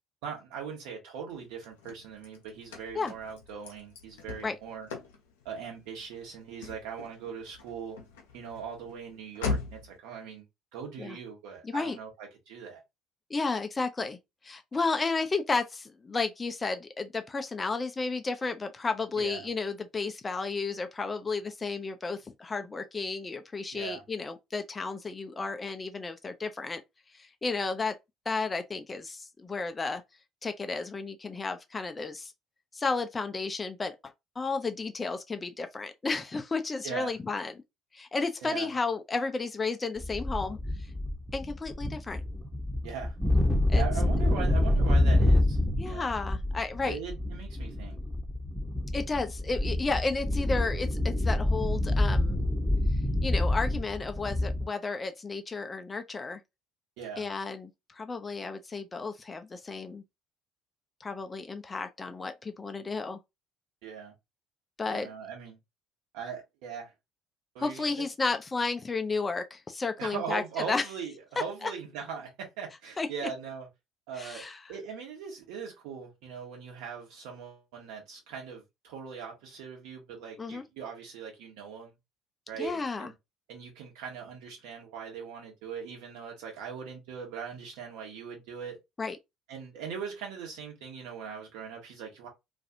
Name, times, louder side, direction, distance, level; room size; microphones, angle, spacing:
voice 1, 0.2-4.9 5.4-8.0 8.3-10.5 10.7-12.8 19.2-19.5 23.7-24.0 36.8-37.1 38.4-38.7 42.8-43.1 43.7-45.6 45.9-46.1 46.8-48.0 57.0-57.3 63.8-64.1 64.9-65.6 66.1-66.9 67.5-68.1 70.0-73.7 74.1-81.9 82.5-83.1 83.5-88.8 89.5-92.3, right 7 dB, 65° right, 1.1 m, -40 dB
Car / Slam, 1.3-10.0, left 4 dB, 70° left, 0.5 m, -41 dB
voice 2, 11.6-12.0 13.3-14.2 14.4-26.8 27.1-27.9 28.3-30.0 30.4-32.3 32.7-37.5 37.9-40.9 41.3-42.2 43.7-43.8 45.8-47.0 48.9-52.4 53.2-56.4 57.2-60.0 61.0-63.2 64.8-65.1 67.6-70.8 71.4-71.7 73.0-73.3 74.2-74.6 80.4-80.6 82.6-83.1 89.0-89.2, left 4 dB, 25° left, 0.4 m, -32 dB
sound 1, 40.0-54.7, left 1 dB, 5° right, 0.8 m, -27 dB
2.5 x 2.3 x 2.6 m
figure-of-eight pair, 55°, 0 cm